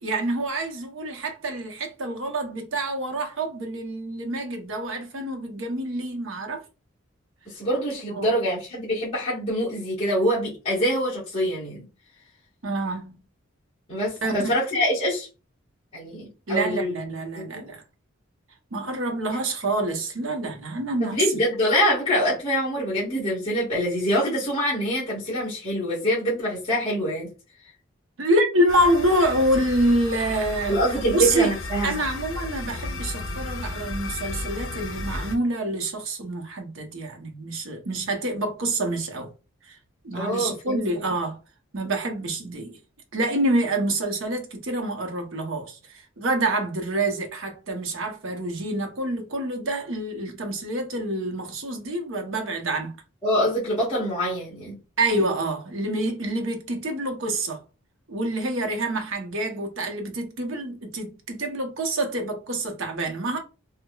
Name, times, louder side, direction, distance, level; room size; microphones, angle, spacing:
voice 1, 0.0-6.6 8.1-8.3 12.6-13.2 14.2-14.5 16.5-17.8 18.7-21.2 28.2-30.8 31.1-31.5 31.8-39.3 40.0-41.4 41.7-42.8 43.1-53.0 55.0-57.6 58.1-63.4, right 1 dB, 70° right, 0.8 m, -27 dB
voice 2, 7.5-11.8 13.9-15.3 15.9-17.0 17.4-17.7 21.0-27.3 30.7-32.0 40.1-40.8 53.2-54.8, equal, 30° left, 1.6 m, -25 dB
sound 1, 28.7-35.4, left 2 dB, 80° left, 0.7 m, -34 dB
4.5 x 2.2 x 2.3 m
head